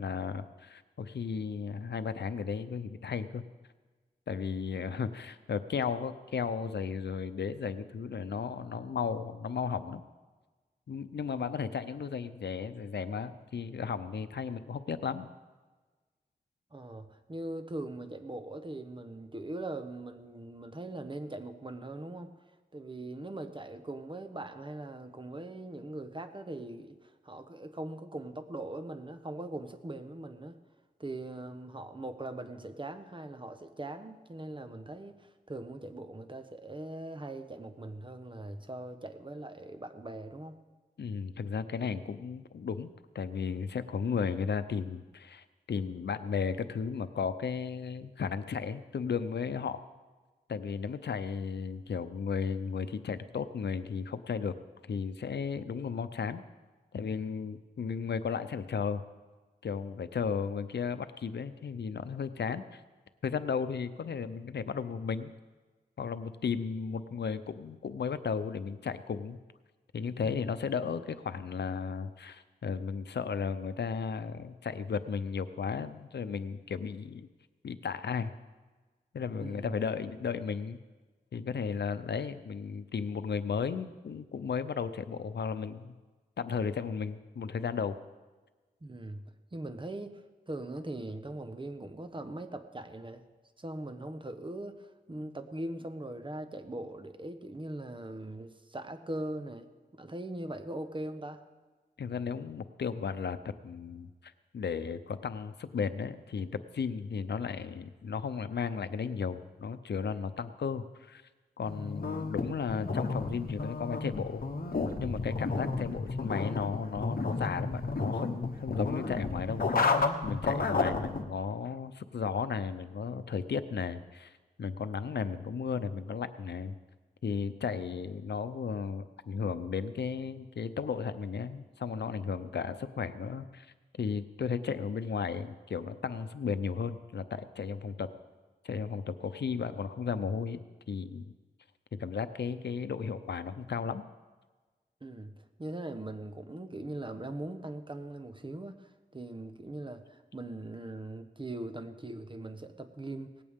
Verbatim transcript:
là có khi hai ba tháng gần đấy có khi phải thay cơ. Tại vì ờ, keo keo dày rồi đế dày cái thứ là nó nó mau nó mau hỏng lắm. Nhưng mà bạn có thể chạy những đôi giày rẻ rẻ, rẻ mà thì hỏng thì thay mình cũng không tiếc lắm. Ờ, như thường mà chạy bộ á thì mình chủ yếu là mình mình thấy là nên chạy một mình hơn đúng không? Tại vì nếu mà chạy cùng với bạn hay là cùng với những người khác á thì họ không có cùng tốc độ với mình á, không có cùng sức bền với mình á thì ờ, họ một là mình sẽ chán, hai là họ sẽ chán. Cho nên là mình thấy thường muốn chạy bộ người ta sẽ hay chạy một mình hơn là so chạy với lại bạn bè đúng không? Ừ, thực ra cái này cũng, cũng đúng, tại vì sẽ có người người ta tìm tìm bạn bè các thứ mà có cái khả năng chạy tương đương với họ. Tại vì nếu mà chạy kiểu người người thì chạy được tốt, người thì không chạy được thì sẽ đúng là mau chán. Tại vì người, người còn lại sẽ phải chờ, kiểu phải chờ người kia bắt kịp ấy, thế thì nó sẽ hơi chán. Thời gian đầu thì có thể là mình có thể bắt đầu một mình, hoặc là một tìm một người cũng cũng mới bắt đầu để mình chạy cùng. Thì như thế thì nó sẽ đỡ cái khoản là ờ, mình sợ là người ta chạy vượt mình nhiều quá rồi mình kiểu bị bị tả ai, thế là người ta phải đợi đợi mình. Thì có thể là đấy mình tìm một người mới cũng, cũng mới bắt đầu chạy bộ, hoặc là mình tạm thời để chạy một mình một thời gian đầu. Ừm, nhưng mình thấy thường á thì trong phòng gym cũng có tập mấy tập chạy này, sao mình không thử ừm, tập gym xong rồi ra chạy bộ để kiểu như là xả cơ này, bạn thấy như vậy có ok không ta? Thực ra nếu mục tiêu của bạn là tập để có tăng sức bền đấy thì tập gym thì nó lại nó không lại mang lại cái đấy nhiều, nó chủ yếu là nó tăng cơ. Còn đúng là trong phòng gym thì có cái chạy bộ, nhưng mà cái cảm giác chạy bộ trên máy nó nó nó già lắm bạn, nó không không giống như chạy ở ngoài đâu. Mình chạy ở ngoài mình có sức gió này, mình có thời tiết này, mình có nắng này, mình có mưa này, mình có lạnh này, thì chạy nó vừa ảnh hưởng đến cái cái tốc độ chạy mình ấy, xong rồi nó ảnh hưởng cả sức khỏe nữa. Thì tôi thấy chạy ở bên ngoài ấy, kiểu nó tăng sức bền nhiều hơn là tại chạy trong phòng tập. Chạy trong phòng tập có khi bạn còn không ra mồ hôi ấy, thì thì cảm giác cái cái độ hiệu quả nó không cao lắm. Ừm, như thế này mình cũng, kiểu như là, đang muốn tăng cân lên một xíu á, thì, kiểu như là, mình, ừm, chiều tầm chiều thì mình sẽ tập gym,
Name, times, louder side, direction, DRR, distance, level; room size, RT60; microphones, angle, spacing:
voice 1, 0.0-3.4 4.3-10.0 10.9-15.3 41.0-49.8 50.5-54.6 54.8-56.4 56.9-59.0 59.6-62.8 63.2-65.3 66.0-69.4 69.9-77.3 77.6-78.3 79.1-80.8 81.3-86.0 86.4-88.0 102.0-111.2 111.6-114.4 115.0-119.7 120.2-124.3 124.6-126.7 127.2-133.7 134.0-138.1 138.6-140.6 140.9-141.3 142.0-144.0, left 6 dB, 85° left, 11 dB, 0.7 m, -34 dB
voice 2, 16.7-22.3 22.7-30.6 31.0-40.6 70.2-70.4 79.4-79.8 88.8-89.2 89.5-93.2 93.6-101.4 145.0-153.3, right 1 dB, 30° right, 8 dB, 1.1 m, -41 dB
sound 1, 111.6-121.2, left 4 dB, 60° left, 1.1 m, -32 dB
18.5 x 15.0 x 3.7 m, 1.3 s
wide cardioid pair, 75°, 17 cm